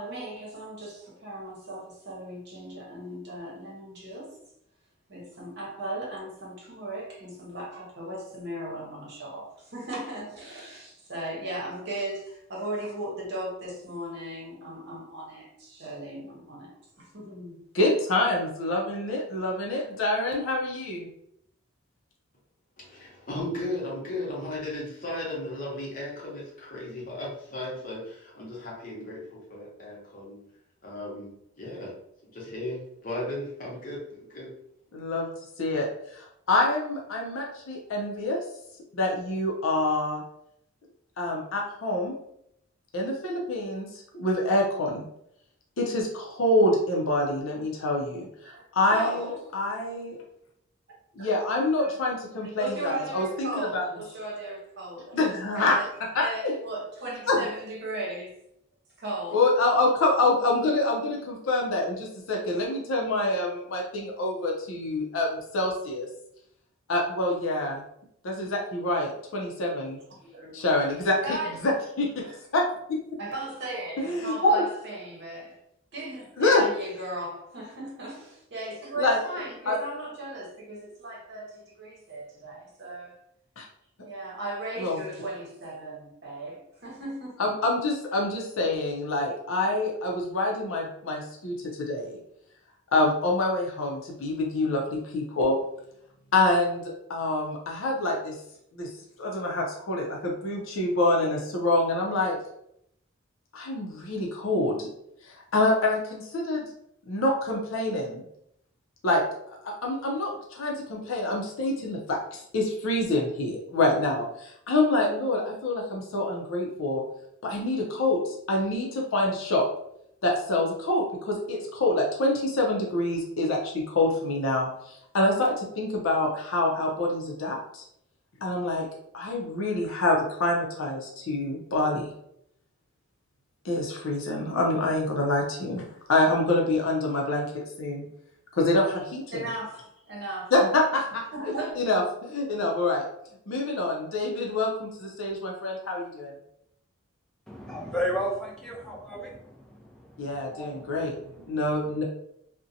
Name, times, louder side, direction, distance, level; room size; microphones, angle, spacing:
voice 1, 0.0-4.3 5.1-17.6 48.5-49.4 51.2-51.3 51.8-51.9 52.6-55.9 56.2-58.3 59.0-59.4 70.2-70.8 71.2-71.7 72.2-72.4 73.2-75.6 75.9-83.2 84.0-87.4 139.3-140.5 141.3-141.7, right 1 dB, 50° right, 0.8 m, -37 dB
voice 2, 17.7-21.1 34.9-35.3 35.6-35.9 36.1-38.4 38.9-40.2 41.2-42.1 42.9-43.9 44.1-45.0 45.8-48.3 48.7-49.2 49.5-50.2 51.2-53.8 55.1-55.8 56.1-56.5 57.3-57.4 59.3-66.1 66.9-67.8 68.2-70.0 70.5-71.2 71.6-72.2 72.5-73.0 74.0-74.6 76.4-76.6 79.0-79.2 79.7-79.8 83.6-83.7 84.8-85.0 87.4-92.2 92.9-95.6 96.3-98.3 98.7-98.9 99.2-102.4 103.5-104.9 105.5-106.7 107.1-108.2 109.0-117.0 117.4-119.6 120.2-127.8 128.4-128.9 129.1-132.1 133.6-135.8 136.1-138.0 138.5-139.2 140.5-141.2 141.8-143.1 143.5-146.3 150.2-151.1 151.5-152.0, left 2 dB, 75° left, 0.5 m, -26 dB
voice 3, 22.8-30.4 30.8-31.3 31.6-31.9 32.3-34.5, left 1 dB, 40° left, 0.8 m, -36 dB
voice 4, 147.5-151.9, equal, 5° left, 0.5 m, -35 dB
2.6 x 2.1 x 2.6 m
head